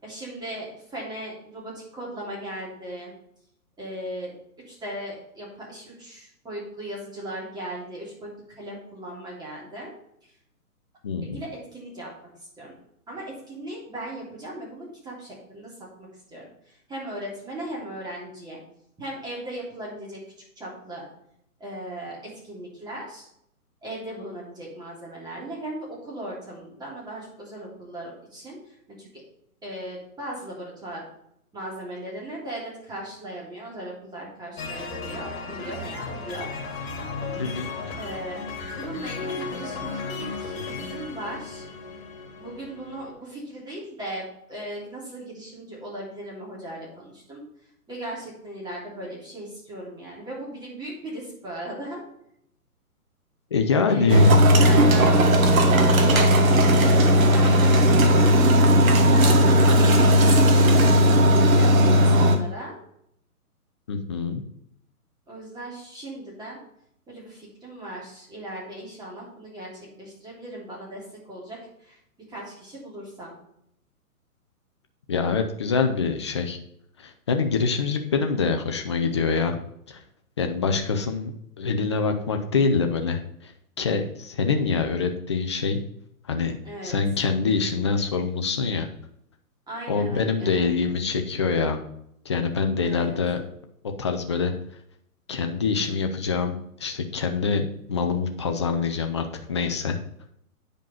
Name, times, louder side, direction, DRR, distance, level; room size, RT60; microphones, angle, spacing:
voice 1, 0.0-3.1 3.8-4.3 4.7-8.3 8.6-9.9 10.2-10.3 11.2-12.1 12.6-12.8 13.1-15.7 16.0-18.6 19.0-20.2 20.6-21.1 21.6-23.3 23.8-28.6 28.9-29.2 29.6-31.0 31.5-36.8 38.0-38.4 38.8-41.6 42.4-47.4 47.9-52.0 53.9-54.3 54.6-60.8 61.6-62.8 65.3-66.6 67.1-72.0 72.3-73.3 86.6-86.9 89.7-90.7 92.8-93.2, right 1 dB, 10° right, -4 dB, 3.0 m, -37 dB
voice 2, 11.0-11.4 37.4-37.7 53.5-54.4 63.9-64.4 75.1-76.6 77.0-79.5 79.9-80.0 80.4-81.3 81.6-83.5 83.8-85.8 86.3-86.6 86.8-88.9 89.9-91.8 92.3-93.4 94.0-94.5 95.3-100.0, left 5 dB, 20° left, 5 dB, 0.4 m, -25 dB
sound 1, 34.6-43.1, left 4 dB, 40° left, 2.5 m, -35 dB
sound 2, 54.1-62.4, equal, 60° right, 1.7 m, -16 dB
9.2 x 5.1 x 5.6 m, 0.74 s
hypercardioid pair, 140°, 46 cm